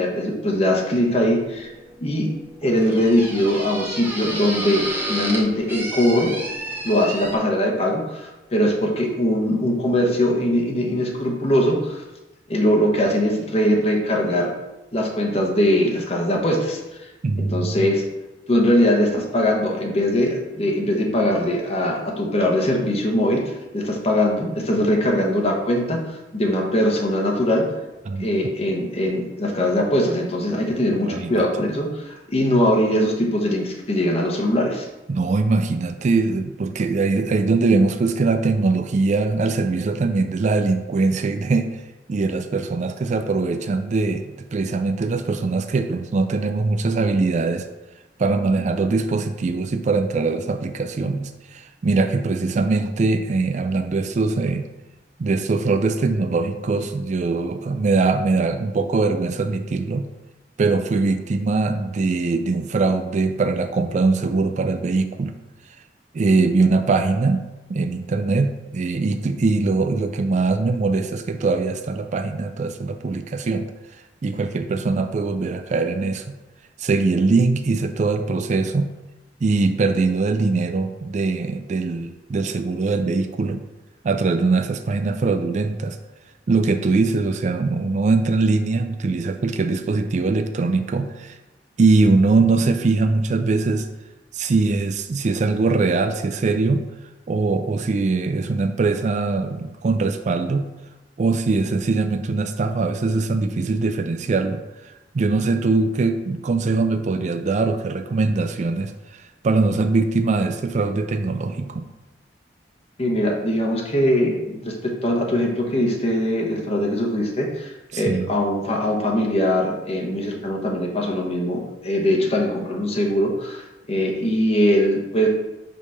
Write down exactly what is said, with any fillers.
pues le das clic ahí y eres redirigido a un sitio donde finalmente el cobro lo hace la pasarela de pago, pero es porque un, un comercio in, in, inescrupuloso eh, lo, lo que hacen es re, recargar las cuentas de las casas de apuestas. Entonces tú en realidad le estás pagando, en vez de, de, en vez de pagarle a, a tu operador de servicio móvil, le estás pagando, le estás recargando la cuenta de una persona natural eh, en, en las casas de apuestas. Entonces hay que tener mucho cuidado con eso y no abrir esos tipos de links que llegan a los celulares. No, imagínate, porque ahí, ahí donde vemos pues que la tecnología al servicio también de la delincuencia y de, y de las personas que se aprovechan de, de precisamente las personas que pues, no tenemos muchas habilidades para manejar los dispositivos y para entrar a las aplicaciones. Mira que precisamente eh, hablando de estos, eh, de estos fraudes tecnológicos, yo me da, me da un poco de vergüenza admitirlo, pero fui víctima de, de un fraude para la compra de un seguro para el vehículo. Eh, vi una página en internet eh, y, y lo, lo que más me molesta es que todavía está en la página, todavía está en la publicación y cualquier persona puede volver a caer en eso. Seguí el link, hice todo el proceso y perdí el dinero de, del, del seguro del vehículo a través de una de esas páginas fraudulentas. Lo que tú dices, o sea, uno entra en línea, utiliza cualquier dispositivo electrónico y uno no se fija muchas veces si es, si es algo real, si es serio, o, o si es una empresa con respaldo, o si es sencillamente una estafa. A veces es tan difícil diferenciarlo. Yo no sé tú qué consejo me podrías dar o qué recomendaciones para no ser víctima de este fraude tecnológico. Y mira, digamos que respecto a tu ejemplo que diste del fraude que sufriste, sí. eh, a, un fa a un familiar eh, muy cercano también le pasó lo mismo. Eh, de hecho, también compró un seguro eh, y él pues,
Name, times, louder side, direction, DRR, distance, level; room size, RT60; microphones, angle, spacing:
voice 1, 0.0-1.7 2.0-2.3 2.6-6.4 6.8-12.0 12.5-14.5 14.9-16.8 17.3-18.0 18.5-27.7 28.2-34.9 113.0-125.3, equal, 35° left, 0 dB, 1.1 m, -21 dB
sound 1, 1.5-7.4, right 1 dB, 10° right, 1.0 m, -31 dB
voice 2, 17.2-17.9 28.1-28.3 31.1-31.4 35.1-41.7 42.1-47.7 48.2-54.6 55.2-60.1 60.6-65.3 66.1-67.4 67.7-73.7 74.2-76.4 76.8-78.9 79.4-83.6 84.0-86.0 86.5-91.4 91.8-93.9 94.3-96.8 97.3-100.7 101.2-111.9 117.9-118.3, right 3 dB, 45° right, 8 dB, 0.3 m, -22 dB
5.3 x 3.2 x 5.6 m, 1.0 s
head